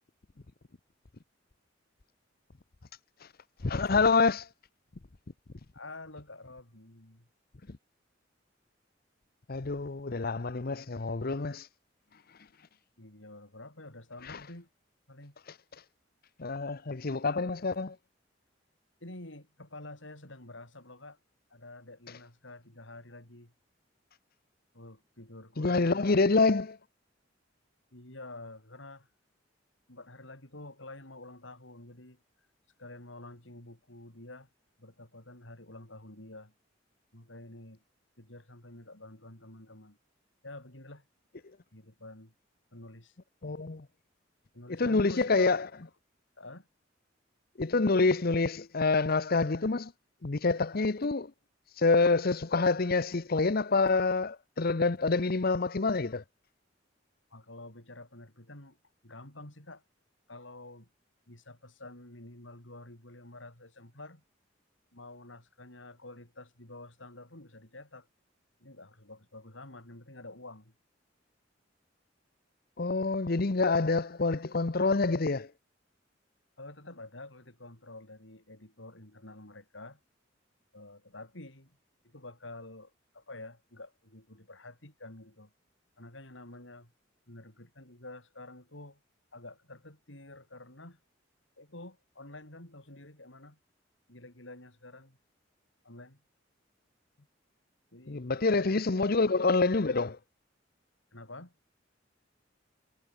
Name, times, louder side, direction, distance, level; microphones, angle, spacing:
voice 1, 3.6-4.5 7.7-7.8 9.5-11.7 14.3-14.4 16.4-18.0 25.6-26.8 43.4-43.9 44.7-45.7 47.6-49.9 50.2-51.3 51.8-56.2 72.8-75.5 98.1-100.2, left 3 dB, 50° left, 0.9 m, -27 dB
voice 2, 5.7-7.3 13.0-14.7 15.1-15.4 19.0-21.2 21.5-23.5 24.7-26.1 27.9-29.1 29.9-32.2 32.8-34.5 34.8-36.5 37.1-37.8 38.2-40.0 40.4-41.0 41.7-42.3 42.7-43.2 44.5-45.6 46.4-46.7 57.3-58.8 59.0-59.8 60.3-60.9 61.3-64.2 64.9-68.1 68.6-70.7 76.6-80.0 80.7-81.7 82.0-85.5 86.0-86.9 87.3-89.0 89.3-91.0 91.6-93.6 94.1-95.2 95.8-96.2 97.9-98.7 101.1-101.5, left 2 dB, 80° left, 6.6 m, -48 dB
head